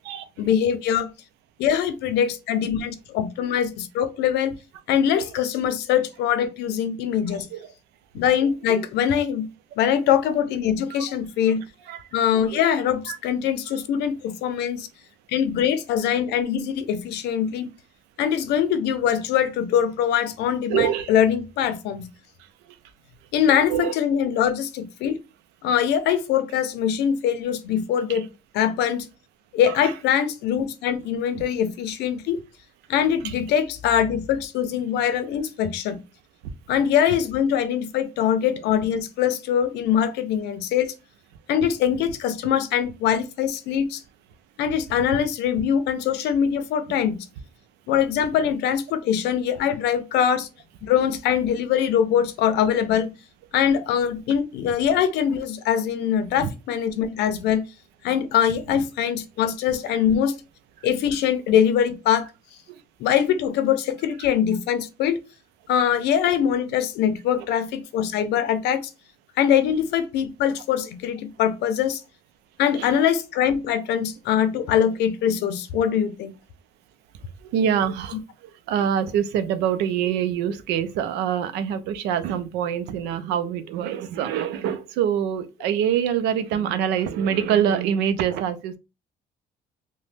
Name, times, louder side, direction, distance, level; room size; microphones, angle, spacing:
voice 1, 0.4-1.1 1.6-4.5 4.9-7.5 8.1-9.5 9.8-11.6 12.1-14.9 15.3-17.7 18.2-22.1 23.3-25.2 25.6-28.3 28.5-29.1 29.5-32.4 32.9-36.0 36.7-40.9 41.5-44.0 44.6-47.3 47.9-50.5 50.8-53.1 53.5-57.6 58.0-60.3 60.8-62.3 63.0-65.2 65.7-68.9 69.4-72.0 72.6-76.3, left 9 dB, 80° left, 0.5 m, -23 dB
voice 2, 12.3-12.7 13.1-13.2 20.7-21.1 23.7-23.9 28.1-28.2 29.7-29.9 33.2-33.3 56.4-56.5 62.7-62.8 72.8-73.0 77.4-78.2 78.7-88.8, right 9 dB, 90° right, 0.5 m, -25 dB
2.9 x 2.1 x 3.3 m
cardioid pair, 110°, 17 cm